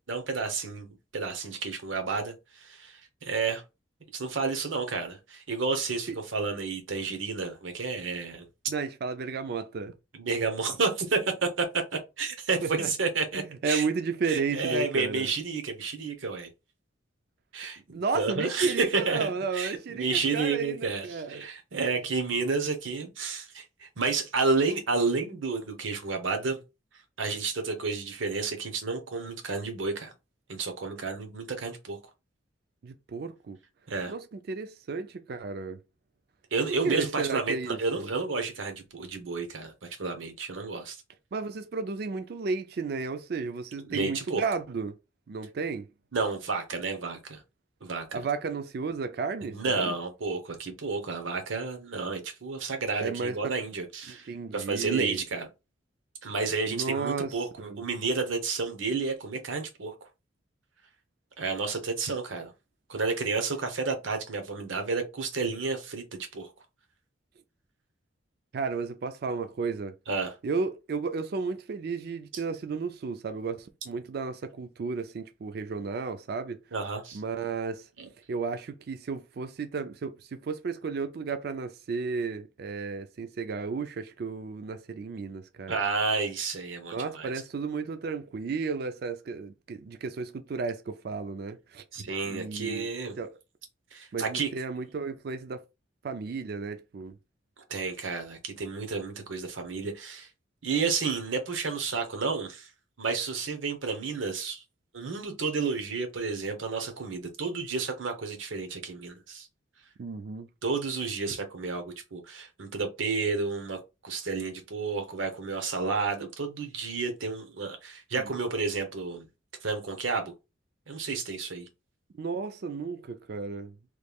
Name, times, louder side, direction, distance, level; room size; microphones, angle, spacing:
voice 1, 0.1-3.6 4.1-8.5 10.1-11.6 12.2-13.8 14.3-16.5 17.5-26.6 27.2-30.1 30.5-32.0 33.9-34.1 36.5-41.0 43.8-44.4 46.1-47.4 47.8-48.2 49.5-55.5 56.2-59.9 61.4-62.5 62.9-66.5 70.1-70.3 76.7-77.2 78.0-78.1 85.7-87.3 91.9-93.2 93.9-94.5 97.7-100.3 100.6-102.7 103.0-104.6 104.9-109.5 110.6-119.3 119.6-120.3 120.9-121.7, right 4 dB, 85° right, 0.9 m, -31 dB
voice 2, 8.7-9.9 12.6-12.9 13.3-15.3 17.9-21.5 32.8-33.6 34.1-35.8 36.8-38.1 41.3-45.0 45.3-45.9 48.1-49.9 53.0-53.5 54.1-55.2 56.7-57.8 68.5-69.9 70.4-76.6 77.1-77.9 78.3-85.8 86.9-91.8 92.2-92.9 93.2-93.3 94.1-95.6 96.0-97.2 110.0-110.5 118.1-118.2 122.2-123.8, right 4 dB, 55° right, 0.4 m, -33 dB
3.1 x 2.3 x 3.4 m
head